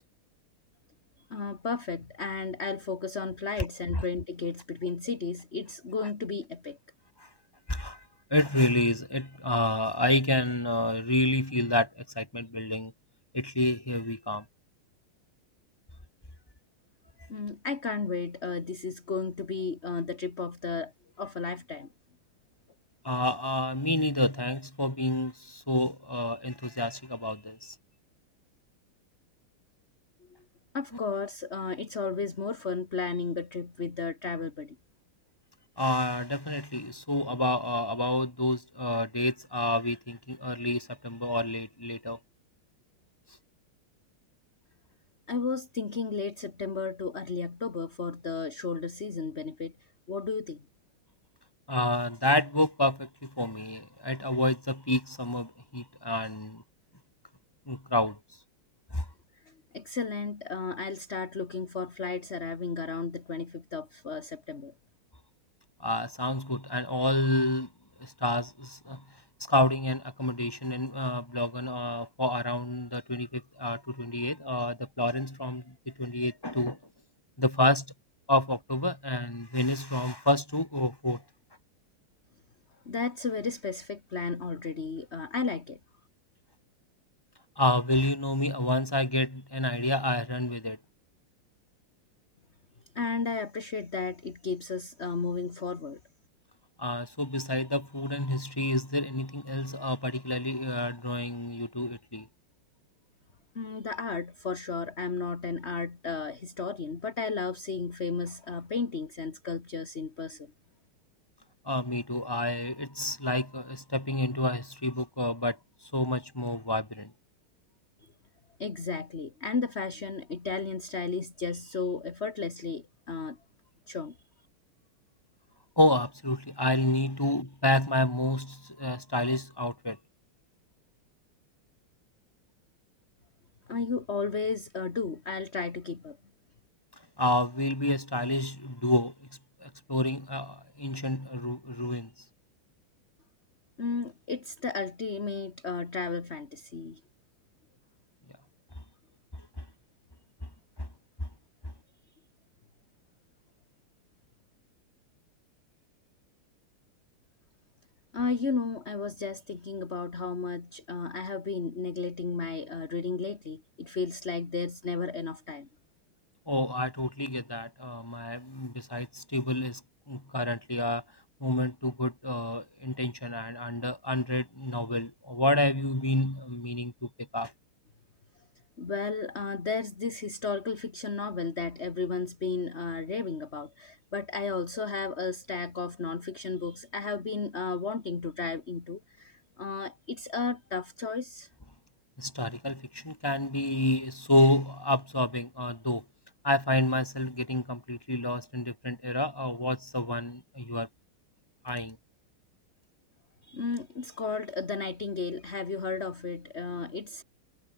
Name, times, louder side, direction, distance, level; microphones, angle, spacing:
voice 1, 1.3-6.8 17.3-20.9 21.2-21.9 30.7-34.8 45.3-49.7 50.1-50.7 59.5-64.7 82.9-85.8 93.0-96.0 103.6-110.5 118.6-123.4 123.9-124.2 133.7-136.2 143.8-147.0 158.1-165.7 178.8-191.5 203.4-207.2, left 5 dB, 30° left, 2.1 m, -33 dB
voice 2, 7.7-8.0 8.3-12.9 13.3-14.4 23.0-27.7 35.8-42.2 51.7-56.6 57.7-58.2 58.9-59.1 65.8-67.7 68.0-69.0 69.5-76.8 77.4-77.9 78.3-81.2 87.6-90.8 96.8-102.3 111.7-115.6 115.9-117.1 125.8-130.0 137.2-139.1 139.6-142.1 150.8-150.9 151.2-151.3 166.5-169.8 170.1-171.0 171.4-177.5 192.2-196.0 196.4-200.9 201.6-202.0, left 1 dB, 10° left, 3.7 m, -29 dB
omnidirectional pair, 2.4 m